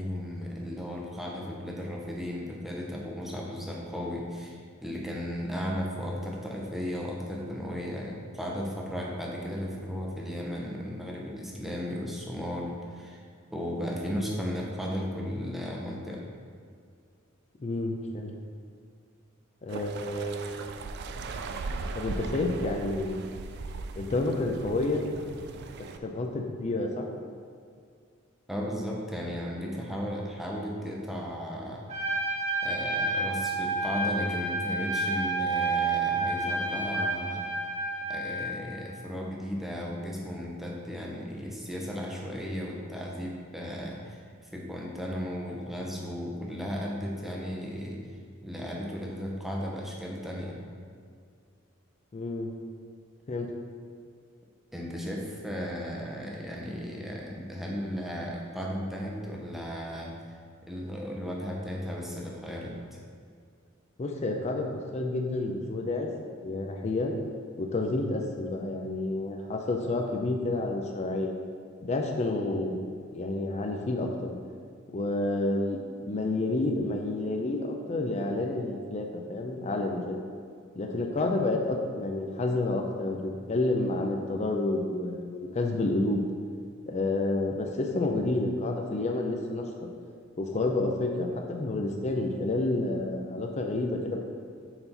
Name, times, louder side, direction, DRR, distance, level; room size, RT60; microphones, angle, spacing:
voice 1, 0.0-13.2 13.5-16.3 28.5-31.9 32.6-37.5 38.1-44.2 44.5-48.0 48.4-50.6 54.7-60.4 60.7-62.8, equal, ahead, -2 dB, 0.7 m, -35 dB
voice 2, 17.6-18.3 19.6-20.6 21.9-23.2 24.0-25.1 26.0-27.1 52.1-52.5 53.3-53.5 64.0-66.1 66.4-67.1 67.6-71.3 71.8-72.8 73.1-74.4 74.9-80.2 80.8-86.2 86.9-89.6 90.4-94.2, left 2 dB, 30° left, 2 dB, 0.4 m, -29 dB
sound 1, 19.7-26.0, right 3 dB, 50° right, 0.3 m, -38 dB
Trumpet, 31.9-38.6, right 2 dB, 35° right, 1.2 m, -30 dB
5.9 x 4.2 x 3.9 m, 2.1 s
head